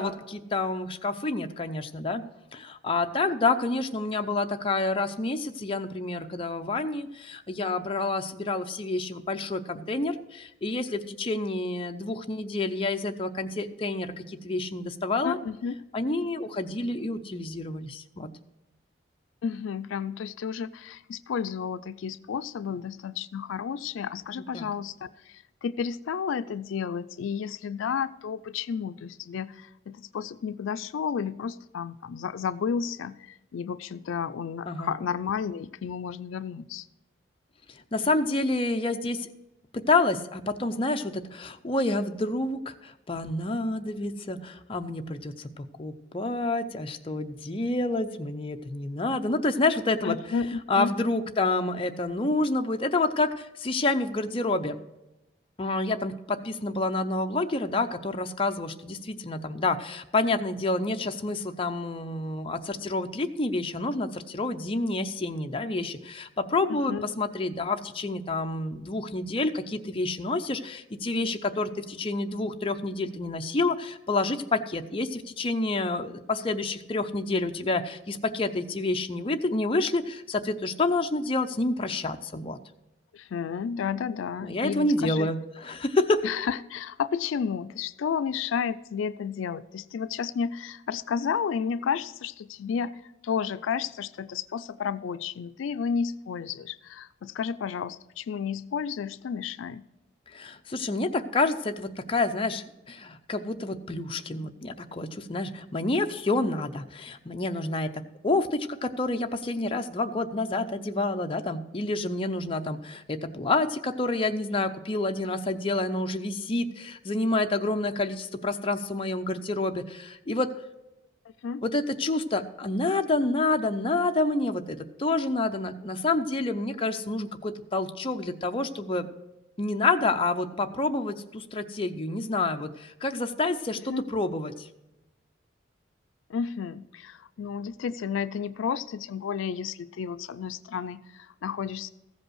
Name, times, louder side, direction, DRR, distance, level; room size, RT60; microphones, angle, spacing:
voice 1, 0.0-2.2 2.5-15.4 15.9-18.3 24.5-24.7 34.7-34.9 37.7-39.3 39.7-50.2 50.7-54.8 55.6-82.6 84.4-86.3 100.3-120.5 121.6-129.1 129.6-134.7, left 2 dB, 30° left, 6 dB, 0.5 m, -28 dB
voice 2, 15.2-15.8 19.4-36.9 50.0-50.9 66.7-67.1 83.1-85.3 86.2-99.8 121.4-121.6 133.9-134.1 136.3-141.9, left 6 dB, 85° left, 14 dB, 0.4 m, -32 dB
14.5 x 5.3 x 6.3 m, 0.97 s
head